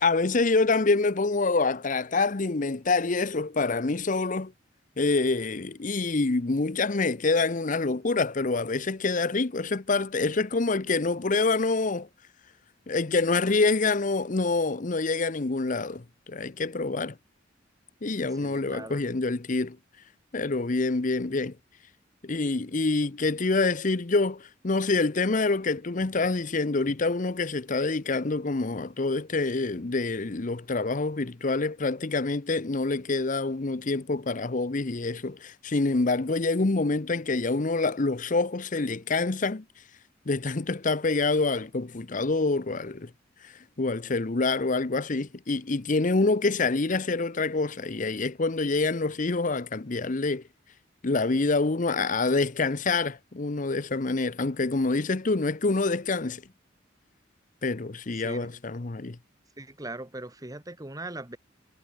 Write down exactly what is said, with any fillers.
A veces yo también me pongo a tratar de inventar y eso para mí solo. Eh, y muchas me quedan unas locuras, pero a veces queda rico. Eso es parte, eso es como el que no prueba, no, el que no arriesga, no, no, no llega a ningún lado. Entonces hay que probar. Y ya uno Sí, le va claro. cogiendo el tiro. Pero bien, bien, bien. Y, y qué te iba a decir yo, no sé, el tema de lo que tú me estabas diciendo, ahorita uno que se está dedicando como a todo este de los trabajos virtuales, prácticamente no le queda a uno tiempo para hobbies y eso. Sin embargo, llega un momento en que ya uno la- los ojos se le cansan de tanto estar pegado al computador o al, o al celular o algo así, y, y tiene uno que salir a hacer otra cosa, y ahí es cuando llegan los hijos a cambiarle la vida a uno, a, a descansar uno de esa manera, aunque como dices tú, no es que uno descanse, pero sí Sí, avanzamos ahí. sí, claro, pero fíjate que una de las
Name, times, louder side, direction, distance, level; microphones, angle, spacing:
voice 1, 0.0-4.5 5.0-12.1 12.9-17.1 18.0-19.8 20.3-21.6 22.2-39.6 40.3-43.1 43.4-50.4 51.0-56.4 57.6-59.2, left 3 dB, 45° left, 0.8 m, -26 dB
voice 2, 18.4-19.0 58.2-58.5 59.6-61.4, right 2 dB, 20° right, 1.6 m, -40 dB
head